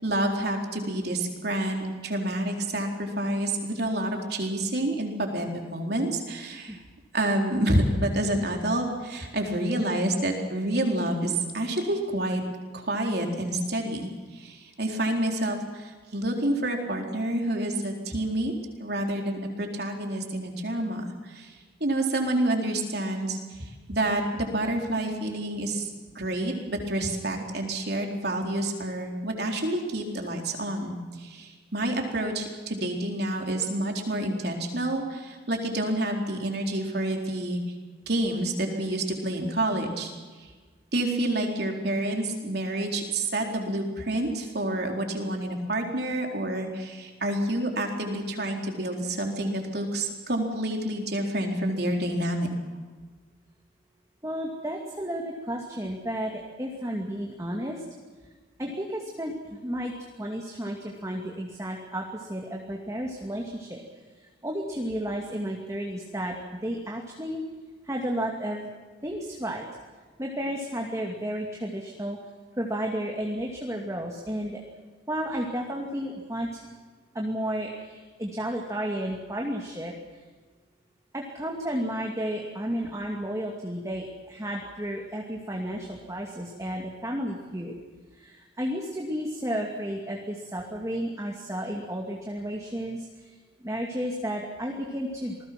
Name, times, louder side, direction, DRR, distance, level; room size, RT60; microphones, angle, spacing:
voice 1, 0.0-6.8 7.1-12.4 12.7-18.5 18.8-21.5 21.8-37.6 38.1-40.1 40.9-52.5, right 1 dB, 55° right, 2 dB, 4.1 m, -28 dB
voice 2, 54.2-57.8 58.6-59.9 60.2-63.8 64.2-66.3 66.6-67.4 67.8-68.6 69.0-69.7 70.2-72.2 72.6-74.6 75.1-76.6 77.1-79.9 81.1-87.8 88.1-93.3 93.6-95.4, equal, 15° right, 0 dB, 2.4 m, -32 dB
28.0 x 20.0 x 6.1 m, 1.4 s
head